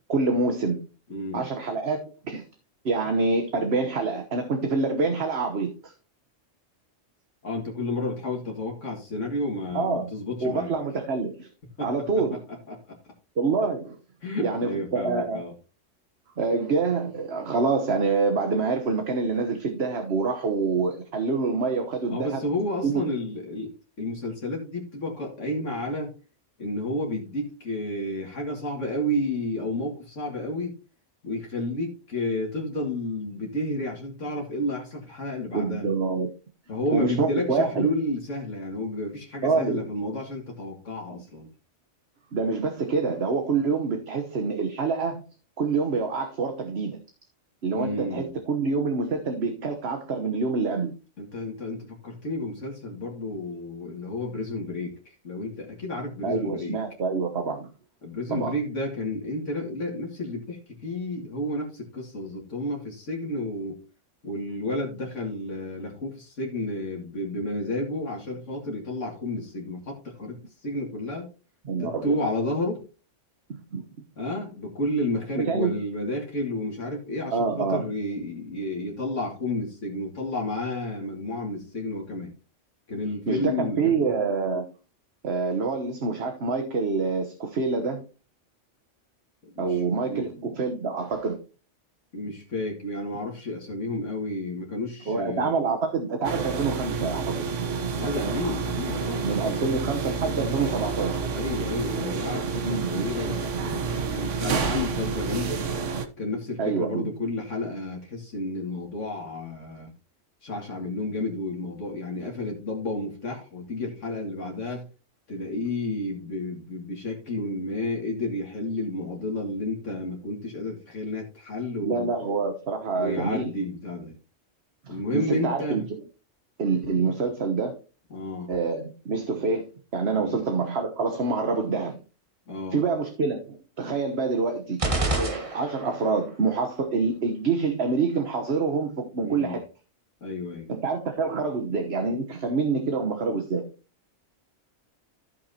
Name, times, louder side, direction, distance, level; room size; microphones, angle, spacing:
voice 1, 0.1-0.9 1.3-2.4 2.8-5.9 9.7-10.1 10.4-11.5 11.8-12.4 13.4-14.0 14.4-15.4 16.4-22.4 22.8-23.0 35.5-36.3 36.9-37.9 39.4-39.9 42.3-45.2 45.6-47.0 47.6-51.0 56.2-57.7 58.3-58.5 71.6-72.2 73.7-73.8 75.4-75.7 77.3-77.8 83.3-84.7 85.2-88.1 89.6-91.4 95.1-97.5 99.2-101.2 102.6-103.1 106.6-107.1 121.8-123.5 124.8-125.8 126.6-127.8 128.5-132.0 132.7-134.8 135.2-139.6 140.7-143.7, right 4 dB, 60° right, 1.3 m, -26 dB
voice 2, 1.1-1.5 7.4-10.7 11.8-11.9 12.7-12.8 14.2-15.5 22.1-23.7 24.0-26.1 26.6-30.7 31.2-35.9 36.7-41.5 47.7-48.3 51.2-56.8 58.0-63.8 64.2-70.4 70.6-71.3 71.8-72.8 74.2-82.3 82.9-84.0 89.6-90.3 92.1-95.5 98.0-99.7 101.3-105.6 106.2-109.9 110.4-114.9 115.3-122.1 123.0-124.1 124.9-125.8 128.1-128.5 130.1-130.4 132.5-132.8 139.2-139.6 140.2-140.7, left 1 dB, 80° left, 2.5 m, -31 dB
sound 1, 96.2-106.1, right 5 dB, 80° right, 1.4 m, -29 dB
sound 2, 134.8-136.1, right 2 dB, 30° right, 1.4 m, -27 dB
14.5 x 5.8 x 2.8 m
omnidirectional pair, 1.3 m